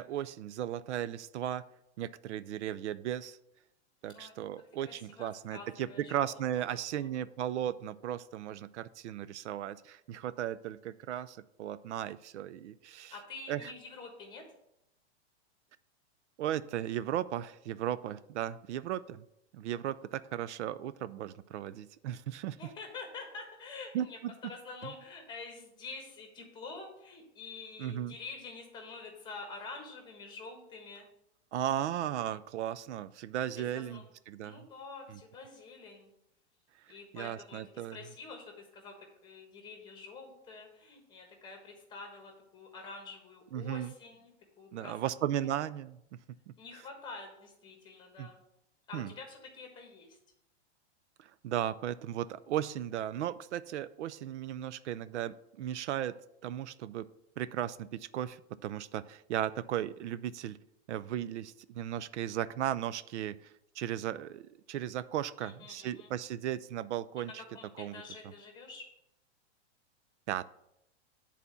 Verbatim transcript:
осень, золотая листва, некоторые деревья без. Так что Ой, как очень красиво классные, такие рассказываешь. прекрасные осенние полотна, просто можно картину рисовать. Не хватает только красок, полотна и всё. И, А ты не эх. в Европе, нет? Ой, это Европа, Европа, да, в Европе. В Европе так хорошо утро можно проводить. Не, просто в основном, э, здесь тепло, и Мгм. деревья, они становятся оранжевыми, желтыми. А, классно, всегда Здесь в зелень, основ ну всегда. да, Мгм. всегда зелень. И Ясно, поэтому ты это спросила, что ты сказал, так, э, деревья желтые. Я такая представила такую оранжевую Мгм. осень, такую Да, красоту. воспоминания. Не хватает действительно, М. да. А у Хм. тебя всё-таки это есть. Да, поэтому вот осень, да. Но, кстати, осень мне немножко иногда мешает тому, чтобы прекрасно пить кофе, потому что я такой любитель, э, вылезть немножко из окна, ножки через, э, через окошко Мгм, се мгм. посидеть на И на балкончике каком ты таком вот этаже ты этом. живешь? Пят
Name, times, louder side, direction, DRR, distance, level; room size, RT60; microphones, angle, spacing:
voice 1, 0.0-1.7 2.0-3.4 4.0-13.2 13.5-13.7 16.4-19.2 19.5-22.6 23.9-24.3 24.8-24.9 27.8-28.1 31.5-34.6 35.1-35.2 36.9-38.0 43.5-43.9 44.7-46.0 48.2-48.3 48.9-49.1 51.2-56.2 56.4-57.1 57.4-60.6 60.9-67.4 67.8-68.0 70.3-70.4, right 11 dB, 80° right, 16 dB, 0.5 m, -36 dB
voice 2, 4.9-7.1 13.1-14.4 22.6-24.2 24.5-31.1 33.6-34.0 34.4-36.1 36.9-37.6 37.9-39.0 39.2-45.0 45.4-45.5 46.6-48.4 48.9-50.2 65.4-66.1 67.5-68.9, left 4 dB, 15° left, 3 dB, 1.3 m, -47 dB
8.4 x 4.2 x 6.8 m, 0.82 s
supercardioid pair, 165°, 34 cm